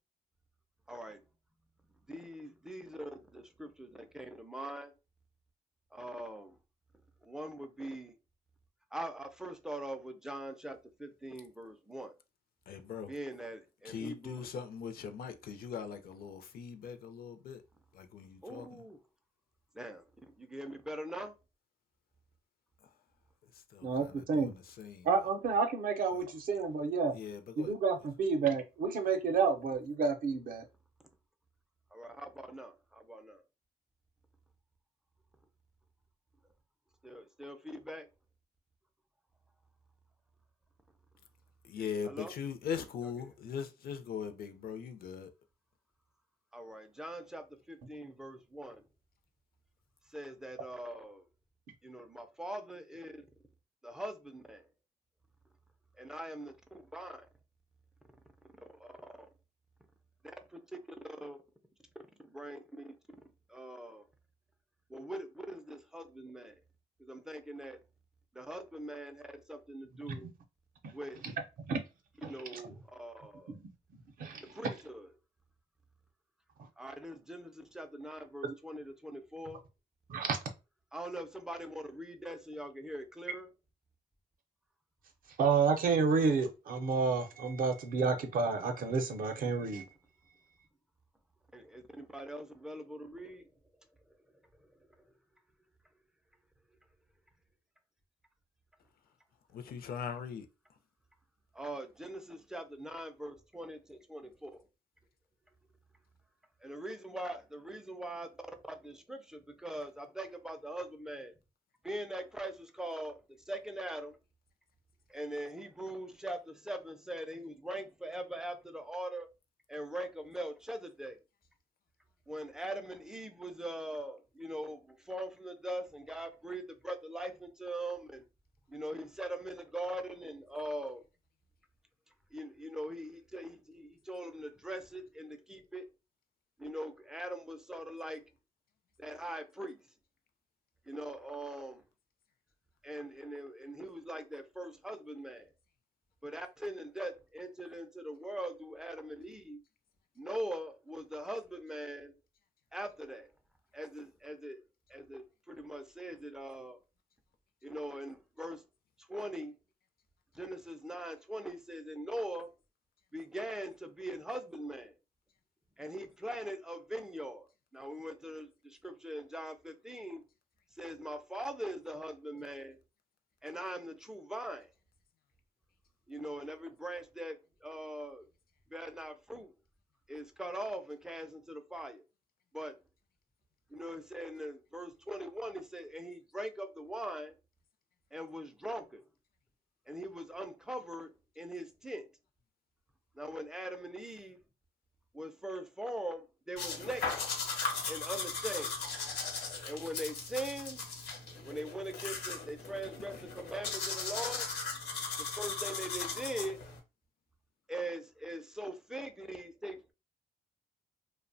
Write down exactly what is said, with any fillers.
All right. These these are the scriptures that came to mind. Um, one would be, I, I first start off with John chapter fifteen, verse one. Hey, bro, being that can you Hebrew, do something with your mic? Because you got like a little feedback a little bit, like when you talking. Ooh. Damn, you, you can hear me better now? It's still no, that's the thing. The same. I, I'm saying I can make out what you're saying, but yeah, yeah, but you got some feedback. We can make it out, but you got feedback. All right, how about now? How about now? Still, still feedback? Yeah, Hello? But you, it's cool. Okay. Just, just go ahead, big bro. You good? All right. John chapter fifteen, verse one says that uh, you know, my Father is the husbandman, and I am the true vine. You know, uh, that particular scripture brings me to uh, well, what what is this husbandman? Because I'm thinking that the husbandman had something to do with, you know, uh, the priesthood. All right, this is Genesis chapter nine, verse twenty to twenty-four. I don't know if somebody want to read that so y'all can hear it clearer. Uh, I can't read it. I'm uh, I'm about to be occupied. I can listen, but I can't read. Is anybody else available to read? What you trying to read? Uh, Genesis chapter nine, verse twenty to twenty-four. And the reason why the reason why I thought about this scripture, because I'm thinking about the husbandman, being that Christ was called the second Adam, and in Hebrews chapter seven said that he was ranked forever after the order and rank of Melchizedek. When Adam and Eve was uh you know formed from the dust, and God breathed the breath of life into them, and you know he set them in the garden, and uh you, you know he he, t- he he told them to dress it and to keep it. You know, Adam was sort of like that high priest, you know, um, and and and he was like that first husbandman. But after sin and death entered into the world through Adam and Eve, Noah was the husbandman after that, as it as it as it pretty much says it. Uh, you know, in verse twenty, Genesis nine twenty says, and Noah began to be an husbandman, and he planted a vineyard. Now we went to the, the scripture in John fifteen, says, my Father is the husbandman, and I am the true vine. You know, and every branch that uh, bears not fruit is cut off and cast into the fire. But, you know, it said in verse twenty-one, he said, and he drank of the wine and was drunken, and he was uncovered in his tent. Now when Adam and Eve was first formed, they was naked and unashamed. And when they sinned, when they went against it, they transgressed the commandments of the Lord, the first thing that they did is, is sow fig leaves, take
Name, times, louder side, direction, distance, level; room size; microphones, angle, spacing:
voice 1, 0.9-1.2 2.1-4.9 5.9-6.6 7.2-8.2 8.9-12.1 13.1-14.5 18.4-19.0 19.7-20.0 20.4-21.3 31.9-33.4 37.0-38.1 42.0-42.3 46.5-48.8 50.1-51.2 51.8-53.1 53.8-54.6 56.0-57.2 58.8-58.9 60.5-60.6 61.2-61.4 62.3-63.0 63.5-64.1 64.9-66.5 67.0-67.8 68.3-69.2 69.5-70.3 70.9-71.2 72.3-73.6 74.4-75.1 76.8-79.6 80.9-83.5 91.5-93.4 94.9-95.0 101.5-104.5 106.6-108.4 108.7-111.3 111.8-114.2 115.1-119.3 119.7-121.2 122.3-128.2 128.7-131.1 132.3-135.9 136.6-138.3 139.0-139.8 140.9-141.8 142.8-145.5 146.2-149.6 150.2-152.1 152.7-153.3 153.7-154.6 154.9-156.8 157.6-158.6 159.0-159.6 160.3-162.5 163.1-164.9 165.8-170.2 170.7-172.8 173.4-174.7 176.1-178.3 178.7-179.5 180.1-182.1 182.5-182.8 183.7-187.3 188.1-189.0 189.9-192.1 193.1-194.4 195.1-197.2 197.9-198.8 199.7-200.8 201.4-204.5 205.2-206.6 207.7-209.9, right 1 dB, 5° right, 0.3 m, -42 dB
voice 2, 12.7-13.1 13.8-17.6 17.9-18.8 23.5-25.1 26.1-26.2 27.1-27.7 41.6-45.3 99.5-100.5 203.1-203.2, left 7 dB, 65° left, 0.5 m, -41 dB
voice 3, 23.8-24.5 25.0-27.1 27.6-30.7 70.1-70.2 70.8-70.9 71.2-71.3 71.6-71.8 72.5-72.6 73.5-73.6 74.2-74.4 78.4-78.5 80.1-80.4 85.4-89.8, right 5 dB, 55° right, 0.5 m, -30 dB
sound 1, 196.6-206.8, left 4 dB, 85° left, 0.9 m, -38 dB
2.6 x 2.1 x 2.6 m
cardioid pair, 145°, 17 cm